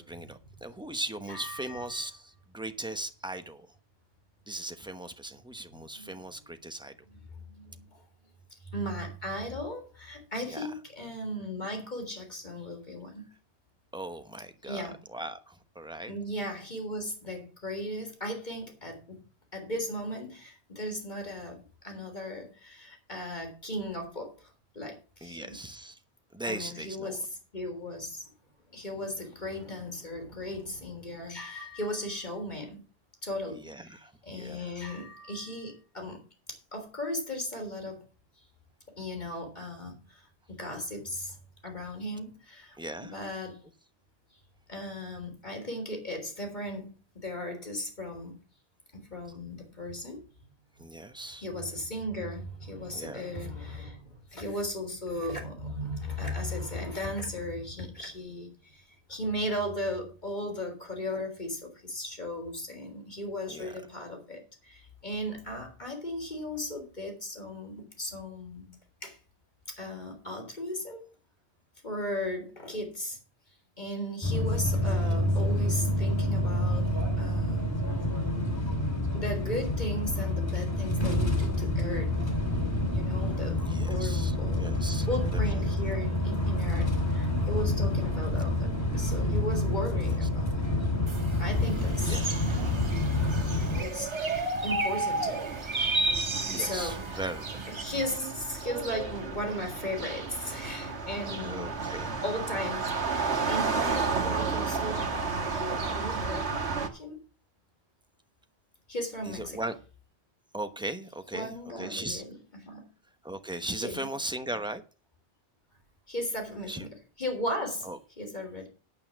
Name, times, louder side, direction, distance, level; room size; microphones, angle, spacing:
voice 1, 0.0-3.7 4.5-7.0 10.5-10.7 13.9-16.1 25.2-26.0 26.3-27.2 33.5-34.7 42.8-43.1 50.8-51.5 52.9-53.2 63.5-63.7 74.9-75.3 83.6-85.1 85.3-85.4 88.3-88.5 89.9-90.0 92.1-92.3 96.4-97.6 101.3-102.1 109.2-109.7 110.5-112.2 113.2-114.8 116.7-116.9 117.8-118.0, right 1 dB, 5° right, 1.0 m, -38 dB
voice 2, 1.3-2.1 5.9-6.1 7.1-8.0 8.6-13.3 14.6-15.0 16.1-19.2 19.5-24.5 24.7-25.6 26.4-28.2 28.7-32.8 33.2-36.2 36.5-38.1 39.0-41.4 41.6-43.6 44.7-48.4 48.9-50.2 51.4-58.8 59.1-68.7 69.0-69.2 69.8-71.0 71.8-73.2 73.8-77.7 79.1-82.1 82.9-83.6 83.9-84.8 85.1-90.6 91.2-92.2 93.1-93.3 93.6-95.4 96.4-97.2 97.7-101.8 102.2-106.6 106.9-107.2 108.9-109.6 111.3-112.4 112.6-112.9 113.7-114.1 116.1-117.9 118.2-118.7, left 1 dB, 40° left, 3.8 m, -37 dB
sound 1, 74.2-93.8, left 1 dB, 25° left, 3.1 m, -28 dB
sound 2, 91.1-98.2, right 3 dB, 30° right, 0.9 m, -35 dB
sound 3, 92.0-106.9, right 4 dB, 75° right, 1.8 m, -33 dB
9.4 x 8.6 x 5.9 m
omnidirectional pair, 1.1 m